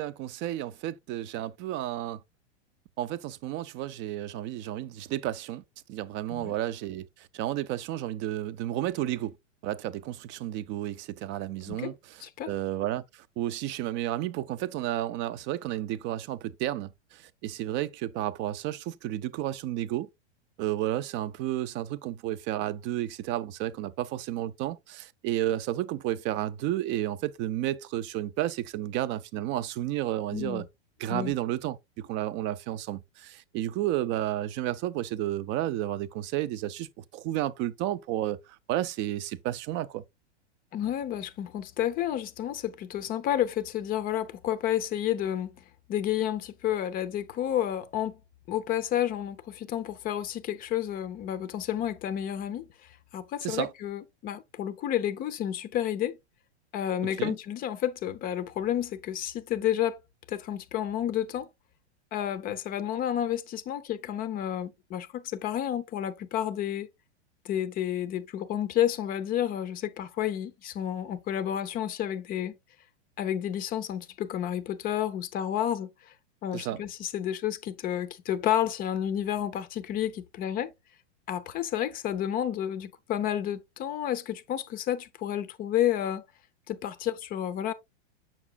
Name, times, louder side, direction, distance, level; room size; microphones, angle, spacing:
voice 1, 0.0-2.2 3.0-5.6 5.9-7.1 7.3-9.4 9.6-12.2 12.5-13.0 13.4-20.1 20.6-30.7 31.0-38.4 38.7-40.0 53.4-53.7 57.2-57.4 76.5-76.8, right 13 dB, 30° right, 0.5 m, -32 dB
voice 2, 12.2-12.5 30.3-30.7 31.1-31.3 40.7-45.5 45.9-48.2 48.5-52.6 53.1-56.2 56.7-60.0 60.3-61.5 62.1-66.9 67.4-72.6 73.2-75.9 76.4-80.7 81.3-86.2 86.7-87.7, left 11 dB, 25° left, 0.6 m, -30 dB
7.3 x 6.0 x 2.3 m
hypercardioid pair, 130°, 35 cm